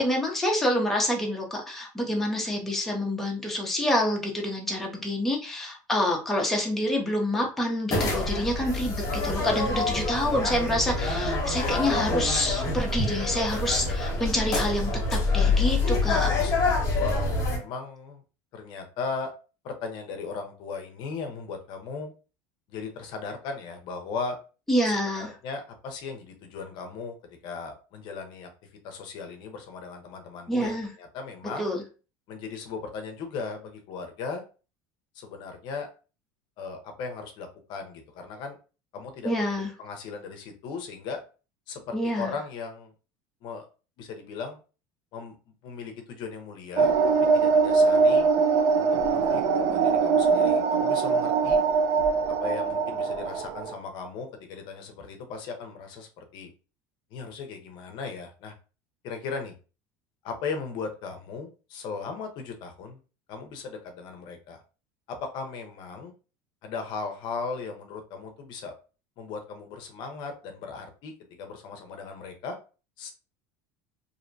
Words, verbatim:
Memang saya selalu merasa gini loh Kak, bagaimana saya bisa membantu sosial gitu dengan cara begini, eee, kalau saya sendiri belum mapan gitu loh, jadinya kan ribet gitu loh Kak, dan udah tujuh tahun saya merasa, saya kayaknya harus pergi deh, saya harus mencari hal yang tetap deh, gitu Kak. Wah, memang ternyata pertanyaan dari orang tua ini yang membuat kamu jadi tersadarkan ya, bahwa Iya, sebenarnya apa sih yang jadi tujuan kamu ketika menjalani aktivitas sosial ini bersama dengan teman-temanmu yang iya, ternyata memang betul. menjadi sebuah pertanyaan juga bagi keluarga, sebenarnya, eee, apa yang harus dilakukan gitu. Karena kan kamu tidak memiliki Iya, penghasilan dari situ sehingga seperti iya, orang yang me bisa dibilang mem memiliki tujuan yang mulia, tapi tidak didasari untuk memenuhi kebutuhan diri kamu sendiri. Aku bisa mengerti apa yang mungkin bisa dirasakan sama kamu ketika ditanya seperti itu pasti akan merasa seperti, "Ini harusnya kayak gimana ya?" Nah, kira-kira nih, apa yang membuat kamu selama tujuh tahun, kamu bisa dekat dengan mereka? Apakah memang ada hal-hal yang menurut kamu tuh bisa membuat kamu bersemangat dan berarti ketika bersama-sama dengan mereka?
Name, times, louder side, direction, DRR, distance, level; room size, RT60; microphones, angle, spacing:
voice 1, 0.0-16.3 24.7-25.3 30.5-30.9 31.6-31.8 39.2-39.7 41.9-42.3, left 1 dB, 5° left, -1 dB, 0.6 m, -27 dB
sound 1, 7.9-17.6, left 3 dB, 30° left, 0.9 m, -26 dB
voice 2, 15.8-18.2 18.5-19.3 19.6-22.1 22.7-24.4 24.8-27.1 27.4-28.5 28.8-31.7 32.3-34.4 35.1-35.9 36.6-38.6 38.9-41.2 41.7-42.9 43.4-43.7 44.0-44.6 45.1-45.3 45.6-48.3 48.8-51.6 52.3-56.5 57.1-58.5 59.0-59.5 60.2-63.0 63.3-64.6 65.1-66.1 66.6-68.7 69.2-71.1 71.4-72.6 73.0-73.1, left 5 dB, 55° left, 5 dB, 0.6 m, -37 dB
sound 2, 46.8-53.8, right 5 dB, 60° right, 0.4 m, -22 dB
2.6 x 2.0 x 2.5 m, 0.34 s
supercardioid pair, 130°, 9 cm